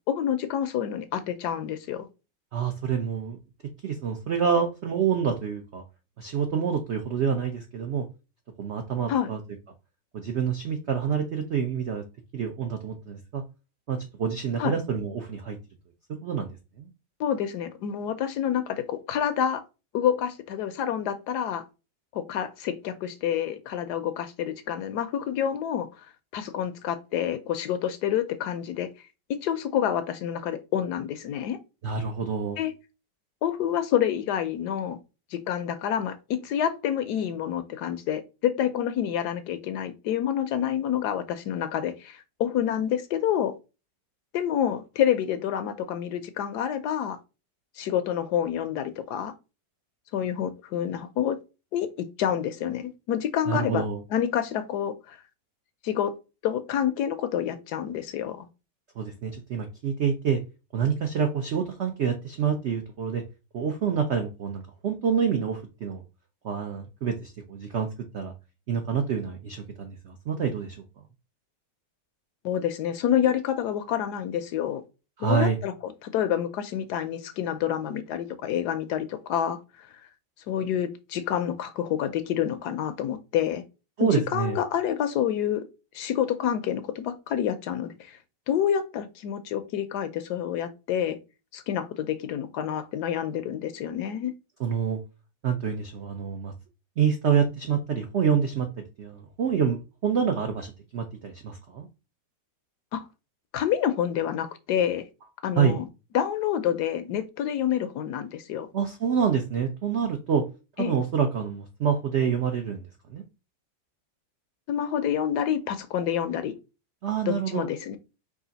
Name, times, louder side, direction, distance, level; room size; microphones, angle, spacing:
voice 1, 0.1-2.1 9.1-9.3 14.6-14.8 17.2-19.6 19.9-21.6 22.1-26.1 26.3-28.9 29.3-31.6 32.6-32.7 33.4-35.0 35.3-43.5 44.3-47.2 47.8-49.3 50.1-51.4 51.7-53.8 54.1-55.2 55.8-56.1 56.4-58.5 72.4-74.8 75.2-79.9 80.5-83.6 84.0-85.6 85.9-88.2 88.5-91.2 91.5-94.3 102.9-103.1 103.5-105.1 105.4-105.9 106.1-108.7 110.8-110.9 114.7-116.6 117.3-118.0, left 9 dB, 75° left, 1.0 m, -28 dB
voice 2, 2.5-3.4 3.8-5.8 6.2-8.1 8.6-9.4 10.1-12.0 12.3-13.4 13.9-15.6 16.2-16.9 31.8-32.6 53.5-54.0 59.0-60.4 60.7-63.2 63.5-66.0 66.4-68.3 68.7-70.8 75.2-75.6 84.0-84.6 94.6-95.0 95.4-96.5 97.0-101.9 105.6-105.8 108.7-110.5 110.8-112.9 113.1-113.2 117.0-117.7, right 7 dB, 80° right, 0.6 m, -27 dB
4.9 x 2.5 x 3.9 m
omnidirectional pair, 2.0 m